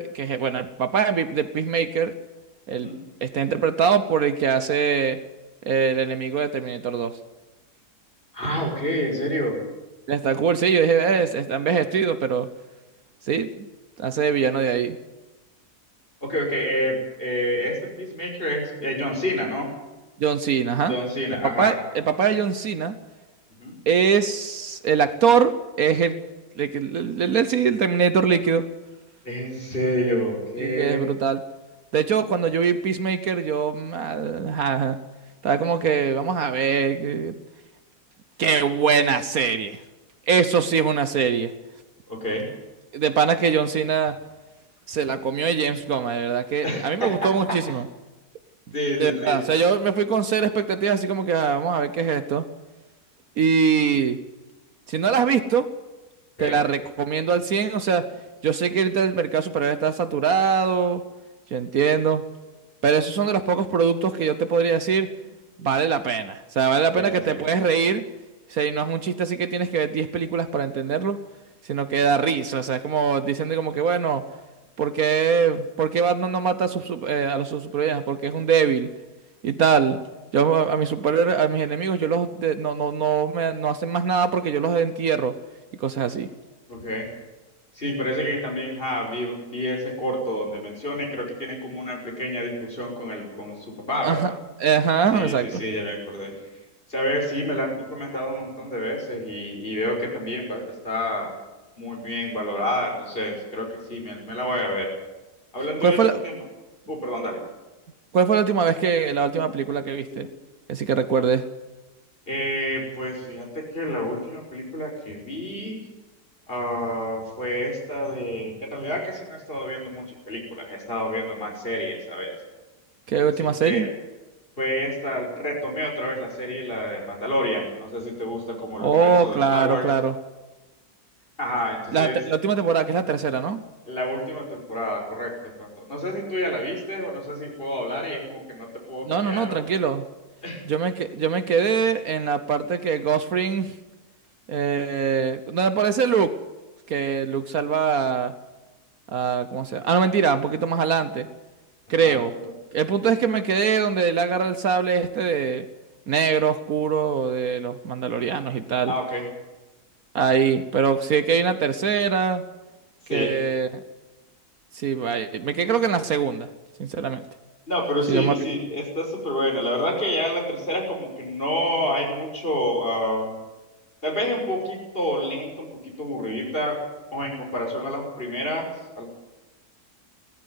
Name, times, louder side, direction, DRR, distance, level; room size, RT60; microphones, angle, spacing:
voice 1, 0.0-2.1 2.7-2.9 3.2-5.2 5.6-7.1 10.1-12.5 13.3-13.7 14.0-15.0 20.2-20.9 21.6-22.9 23.9-26.2 26.6-28.7 30.6-31.4 31.9-35.0 35.4-37.4 38.4-39.8 40.3-41.5 42.9-44.1 44.9-47.9 49.0-52.4 53.4-54.2 54.9-55.7 56.4-58.1 58.4-61.0 61.5-62.2 62.8-65.1 65.6-68.0 68.5-71.2 71.6-74.2 74.8-78.9 79.4-80.0 80.3-85.3 85.8-86.3 94.0-94.3 94.6-95.5 105.8-106.2 108.1-110.3 110.7-111.4 123.1-123.9 128.8-130.2 131.9-133.6 139.1-140.0 140.6-143.7 144.5-146.3 146.9-148.3 149.1-151.3 151.9-152.3 152.7-155.6 156.1-158.9 160.1-162.4 163.1-163.8 164.7-166.5 166.8-167.2 168.1-168.3, right 6 dB, 65° right, 12 dB, 1.4 m, -22 dB
voice 2, 8.3-9.6 16.2-19.7 20.9-21.8 23.6-23.8 29.2-31.1 42.1-42.5 46.6-47.6 48.7-49.4 56.4-56.6 66.9-67.4 86.7-87.1 87.7-93.6 93.9-94.3 95.1-96.3 96.9-101.3 101.8-104.9 105.5-106.4 106.9-107.4 110.1-110.2 112.3-115.8 116.5-122.4 123.6-123.9 124.6-129.9 131.4-132.2 133.9-135.3 135.6-139.6 140.4-140.6 152.0-152.5 158.9-159.3 163.1-163.4 167.7-173.3 174.0-175.7 176.0-176.8 177.1-178.7 179.0-179.2, equal, 35° left, 0 dB, 6.1 m, -28 dB
18.0 x 15.0 x 9.7 m, 1.1 s
omnidirectional pair, 1.7 m